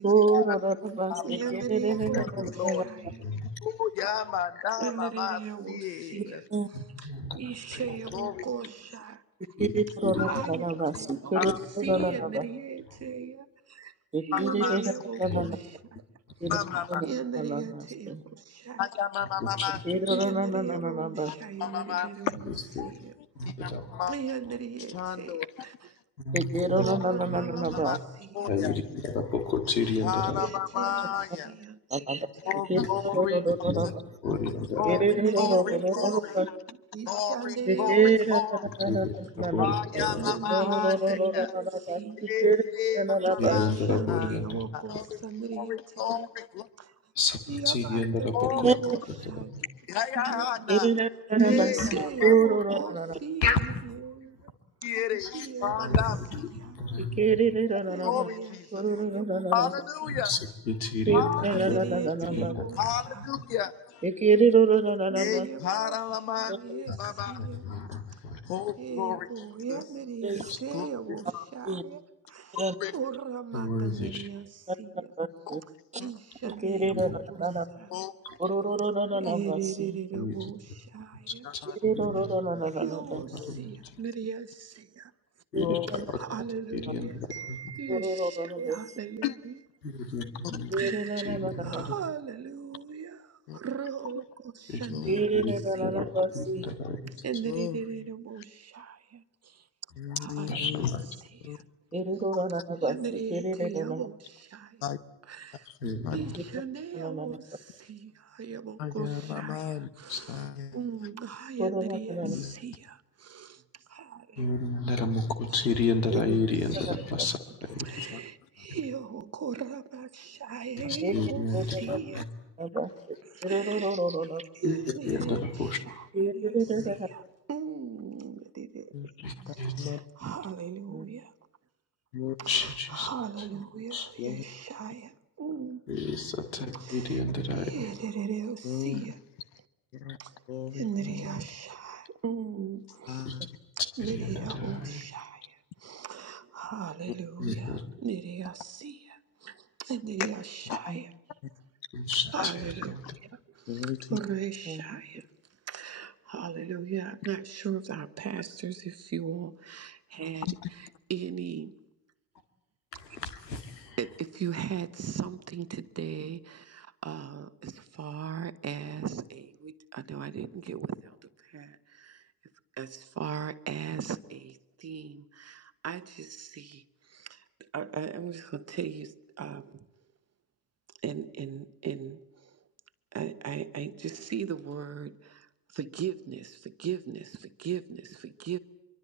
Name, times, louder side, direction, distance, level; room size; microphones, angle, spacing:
voice 1, 0.0-2.8 6.5-6.7 9.6-12.4 14.1-14.8 15.2-15.5 16.4-16.6 16.9-17.1 17.4-18.2 19.8-21.3 26.3-28.0 31.9-32.3 32.7-32.8 33.1-33.9 34.8-36.5 37.7-38.4 38.8-39.1 39.4-40.1 40.5-42.6 42.9-43.6 48.6-48.7 50.7-51.9 52.2-53.2 57.0-58.3 58.7-59.7 61.1-62.5 64.0-65.5 66.5-66.6 70.2-70.5 71.6-71.8 72.6-72.7 74.7-74.8 75.2-75.6 76.4-77.7 78.4-80.0 81.8-83.2 85.5-86.0 87.9-88.8 90.7-91.8 95.1-96.7 101.9-104.0 106.9-107.3 111.6-112.3 116.1-116.3 121.0-121.1 121.5-122.0 122.6-122.9 123.4-124.4 126.1-127.1 130.9-131.0 150.9-151.0 154.7-154.8, right 3 dB, 15° right, 1.7 m, -27 dB
voice 2, 1.2-3.2 4.8-9.2 10.1-10.7 10.9-13.9 14.2-16.0 17.0-18.8 20.1-22.5 22.8-23.1 23.4-23.5 24.1-25.7 26.8-28.5 30.3-31.1 31.4-32.5 35.1-36.2 36.9-38.2 40.1-41.5 41.8-42.2 43.4-45.7 46.1-46.3 46.8-46.9 47.5-49.0 49.3-49.5 50.1-50.5 51.5-53.7 54.0-54.5 55.3-55.9 56.5-56.8 57.9-59.7 61.5-62.8 63.1-63.2 65.1-66.0 66.4-67.6 68.8-72.0 72.3-72.6 72.9-75.1 76.0-77.5 77.8-77.9 78.2-78.4 79.1-81.5 82.8-85.1 86.2-89.6 90.7-91.4 91.6-95.4 95.7-96.1 97.2-99.6 100.2-100.7 101.4-101.6 102.8-104.8 105.3-105.7 106.1-110.5 110.7-113.6 113.9-114.4 116.7-117.0 117.8-122.2 123.3-124.0 124.5-127.2 127.5-128.9 129.5-131.3 132.4-135.8 136.7-137.2 137.5-139.2 140.2-140.4 140.7-143.4 144.0-151.1 152.3-153.0 153.5-155.2 155.7-161.7 164.0-171.2 171.4-172.3 172.8-176.8 177.1-177.4 177.7-179.8 181.0-182.5 183.1-188.6, right 7 dB, 30° right, 1.2 m, -37 dB
voice 3, 3.6-5.4 5.7-6.4 8.1-8.4 11.3-11.6 14.3-14.8 16.5-17.0 18.8-19.8 21.3-21.4 21.6-22.3 22.8-22.9 23.5-24.1 24.9-25.5 26.9-27.0 27.7-28.0 28.3-28.7 30.0-31.5 32.4-33.4 33.8-33.9 34.7-35.1 35.4-36.4 37.1-38.6 39.6-41.5 42.3-43.7 44.1-44.3 44.7-45.2 45.6-46.7 48.3-48.8 49.9-50.9 51.4-52.3 54.8-56.1 58.0-58.8 59.5-60.3 61.1-61.6 62.8-64.0 65.2-67.4 68.5-69.8 70.7-70.9 71.3-71.4 72.5-73.0 75.5-75.6 76.0-76.1 77.9-78.1 79.2-79.3 81.4-81.7 83.4-83.5 85.6-85.9 89.2-89.3 93.5-93.6 94.9-95.2 97.4-97.8 100.0-101.0 101.5-101.6 102.3-102.4 104.8-105.0 105.7-105.8 106.1-106.2 108.8-109.9 110.3-110.8 112.2-112.6 118.0-118.2 126.7-126.9 128.9-129.1 129.5-130.0 132.1-132.4 134.2-134.4 138.6-139.0 139.9-140.2 140.5-141.4 143.1-143.5 147.1-147.2 150.7-150.8 152.4-152.5 153.7-154.2 160.6-160.7, left 11 dB, 75° left, 1.3 m, -32 dB
voice 4, 6.7-8.2 9.6-9.7 10.0-10.3 11.4-11.5 11.9-12.1 15.2-15.4 16.4-16.6 19.4-19.7 20.1-20.2 22.5-22.9 23.4-24.0 26.2-26.8 27.2-27.4 27.6-28.0 28.5-30.4 32.8-32.9 33.7-33.8 34.2-35.1 38.9-40.2 43.4-44.6 47.2-48.7 49.2-49.6 51.8-51.9 52.2-52.4 53.4-53.6 55.2-55.3 55.8-57.4 60.1-60.4 60.7-61.8 62.3-62.7 66.9-68.6 70.5-70.6 73.5-74.2 76.9-77.2 80.1-80.4 81.3-81.4 81.9-82.2 83.5-83.7 85.5-86.2 86.7-87.6 89.8-90.7 91.2-91.9 94.7-95.5 95.8-96.1 96.3-97.1 100.5-101.0 105.8-106.3 110.1-110.2 114.4-118.0 118.7-118.8 120.8-122.2 124.6-124.8 125.0-125.8 129.2-129.9 132.5-133.1 133.4-133.6 133.9-134.1 135.9-137.8 143.2-143.4 144.0-145.0 147.4-147.8 151.9-153.0 162.9-164.0, left 3 dB, 90° left, 2.3 m, -31 dB
24.0 x 24.0 x 9.0 m
hypercardioid pair, 65°, 49 cm